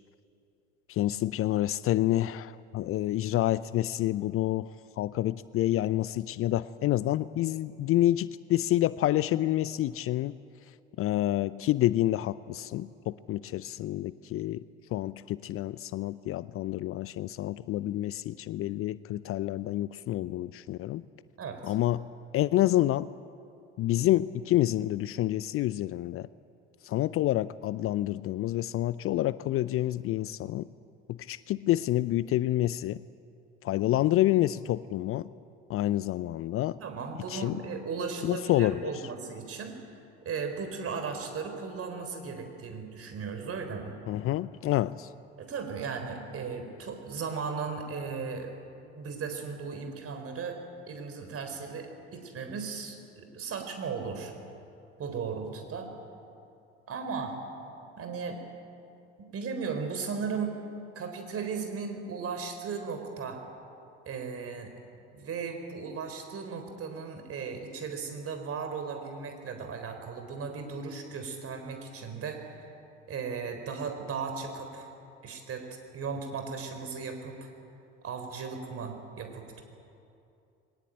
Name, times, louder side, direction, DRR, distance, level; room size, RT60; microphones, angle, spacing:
voice 1, 0.9-10.3 11.0-14.6 14.9-21.0 21.6-22.1 22.3-23.1 23.8-26.3 26.8-30.7 31.1-33.0 33.6-35.3 35.7-36.8 37.3-37.6 38.2-38.9 44.1-45.1, left 14 dB, 40° left, 18 dB, 0.5 m, -28 dB
voice 2, 21.4-21.7 36.8-39.7 40.2-44.0 45.4-48.5 49.0-50.6 50.9-54.3 55.0-55.9 56.9-57.4 58.0-58.4 59.3-60.6 61.0-63.4 64.1-64.7 65.1-72.7 73.1-74.9 75.2-75.7 75.9-77.5 78.0-79.6, right 5 dB, 40° right, 6 dB, 4.2 m, -36 dB
21.5 x 18.5 x 8.9 m, 2.6 s
figure-of-eight pair, 60°, 35 cm